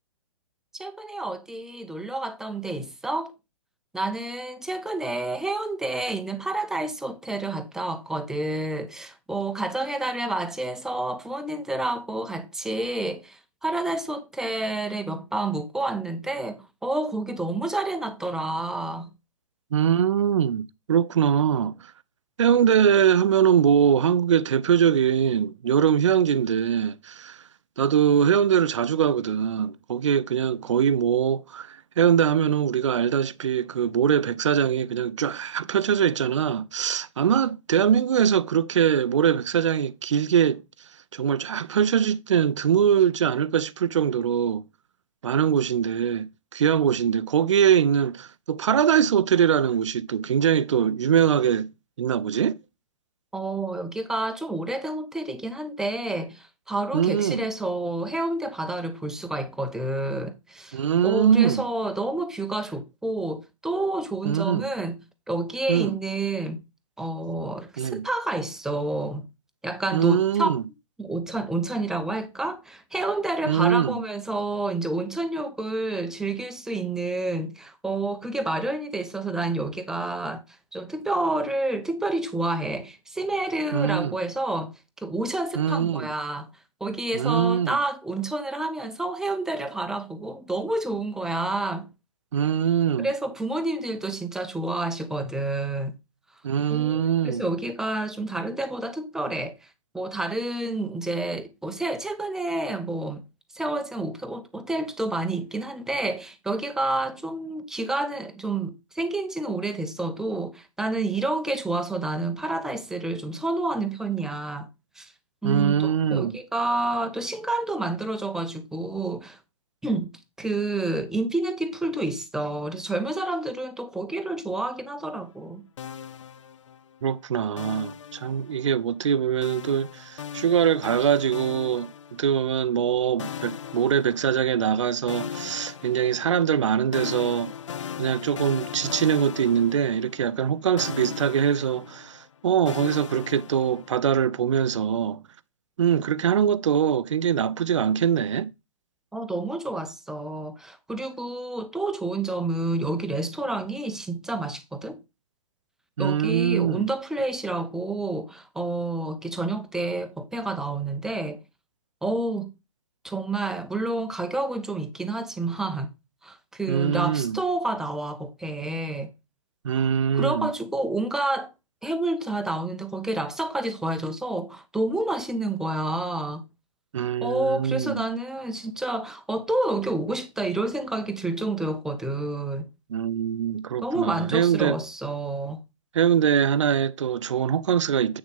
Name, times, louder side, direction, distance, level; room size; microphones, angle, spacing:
voice 1, 0.7-3.3 3.9-19.1 53.3-65.0 65.3-66.6 67.0-69.3 69.6-70.5 71.0-80.4 80.7-84.7 85.0-86.5 86.8-91.9 93.0-95.9 96.7-99.7 99.9-103.2 103.5-114.7 115.0-115.1 115.4-119.4 119.8-120.1 120.4-125.7 149.1-155.0 156.0-161.4 162.0-162.5 163.0-165.9 166.2-169.1 169.7-169.8 170.2-171.5 171.8-176.5 177.2-182.7 183.8-185.6, right 2 dB, 5° right, 0.9 m, -29 dB
voice 2, 19.7-21.7 22.4-27.4 27.8-40.6 41.1-44.6 45.2-51.7 52.0-52.6 56.9-57.4 60.7-61.6 64.2-64.7 65.7-66.0 67.8-68.1 69.9-70.6 73.4-74.0 83.7-84.2 85.6-86.1 87.1-87.8 92.3-93.1 96.4-97.4 115.4-116.4 127.0-137.5 138.0-145.2 145.8-148.5 156.0-156.9 166.7-167.4 169.6-170.5 176.9-178.0 182.9-184.8 185.9-188.2, right 8 dB, 60° right, 0.7 m, -22 dB
sound 1, 125.8-127.0 127.6-128.8 129.4-132.5 133.2-134.7 135.1-140.5 140.8-144.0, left 8 dB, 60° left, 0.6 m, -38 dB
8.2 x 6.4 x 3.6 m
figure-of-eight pair, 125°, 17 cm